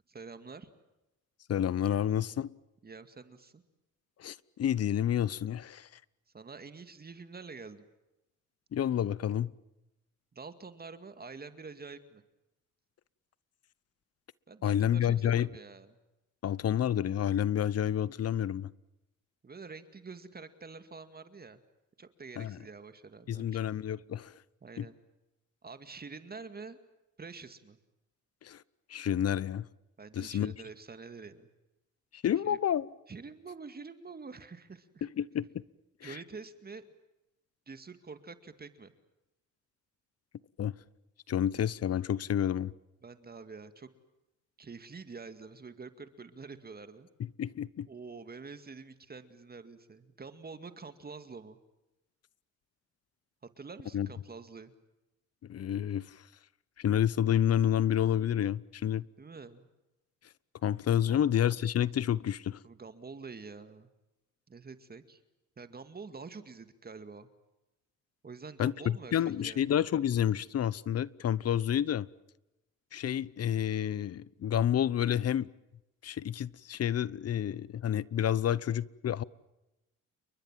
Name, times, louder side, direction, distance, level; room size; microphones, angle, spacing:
voice 1, 0.1-0.7 2.8-3.6 6.3-7.8 10.3-12.2 14.5-16.0 19.4-21.6 22.0-23.6 24.6-24.9 25.6-26.8 27.2-27.8 30.0-31.5 32.4-32.6 33.1-35.0 36.0-36.8 37.7-38.9 43.0-43.9 44.6-47.1 47.9-51.6 53.6-54.7 59.2-59.7 61.1-61.2 62.6-63.9 64.5-65.2 65.6-67.3 68.2-69.7, right 4 dB, 30° right, 2.2 m, -47 dB
voice 2, 1.5-2.5 4.2-5.9 8.7-9.5 14.6-15.5 16.4-18.7 22.4-22.6 23.3-24.3 24.8-24.9 28.4-28.6 28.9-29.7 30.1-30.5 32.1-32.9 35.0-35.5 36.0-36.2 40.6-40.7 41.3-42.7 47.4-47.9 53.9-54.1 55.5-56.2 56.8-59.1 60.6-62.6 68.6-72.1 72.9-75.5 76.0-79.2, left 10 dB, 55° left, 0.9 m, -29 dB
30.0 x 23.0 x 7.6 m
cardioid pair, 90°, 30 cm